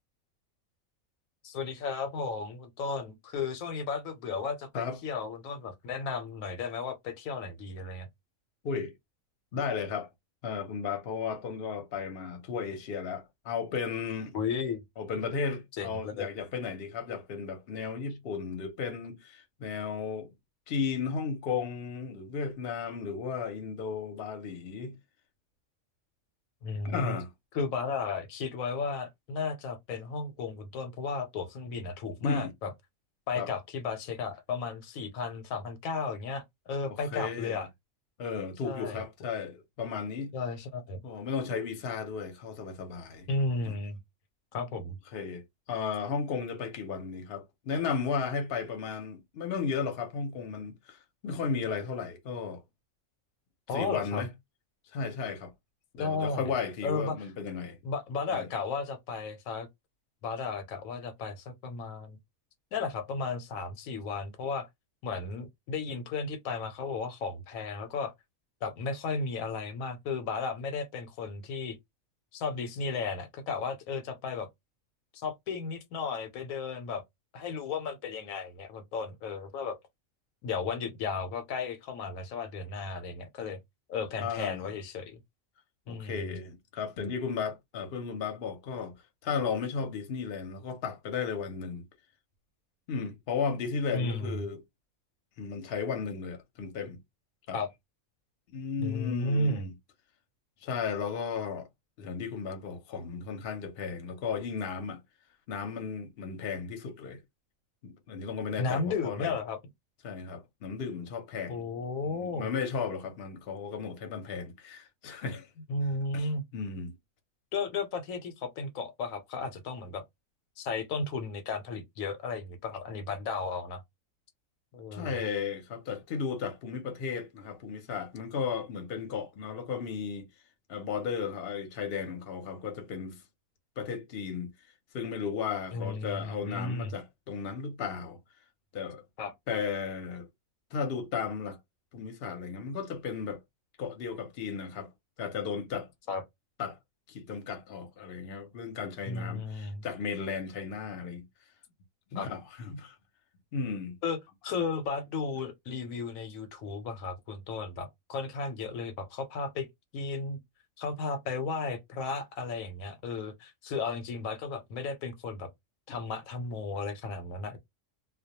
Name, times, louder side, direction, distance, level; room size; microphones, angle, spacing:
voice 1, 1.4-8.1 14.3-14.8 15.8-16.3 26.6-27.2 27.5-32.7 33.3-37.7 38.6-39.0 40.3-41.0 43.3-44.0 44.5-45.0 53.7-54.2 55.9-56.5 56.8-57.2 57.8-59.7 60.2-62.2 62.7-64.7 65.0-68.1 68.6-71.8 72.3-74.5 75.1-77.0 77.3-79.8 80.4-83.6 83.9-85.2 85.9-86.3 93.9-94.5 97.5-97.7 98.8-99.7 108.6-109.6 111.5-112.5 115.7-116.4 117.5-120.0 120.6-123.8 124.7-125.2 135.7-136.9 139.2-139.3 146.1-146.2 149.1-149.8 152.1-152.3 154.0-154.2 154.4-159.7 159.9-160.4 160.8-165.5 165.9-167.6, left 4 dB, 85° left, 1.0 m, -34 dB
voice 2, 9.5-10.1 10.4-14.4 15.0-20.3 20.7-25.0 26.8-27.3 32.2-32.5 33.4-33.5 36.9-37.6 38.2-40.3 41.0-43.3 43.7-43.8 45.1-52.6 53.7-54.3 54.9-55.5 56.0-57.8 58.3-58.5 84.2-84.7 85.9-89.0 89.2-91.8 92.9-94.6 95.4-97.0 97.5-97.6 98.5-99.7 100.6-101.7 102.0-105.0 105.5-107.2 107.8-109.3 110.0-111.7 112.0-115.5 116.1-116.9 124.9-130.3 130.7-133.2 133.8-134.5 134.9-138.2 138.7-139.0 139.5-140.3 140.7-141.6 141.9-143.4 143.8-144.9 145.2-145.9 146.6-146.8 147.1-151.2 152.1-153.0 153.5-154.0, left 5 dB, 55° left, 0.8 m, -34 dB
2.2 x 2.2 x 2.8 m
omnidirectional pair, 1.4 m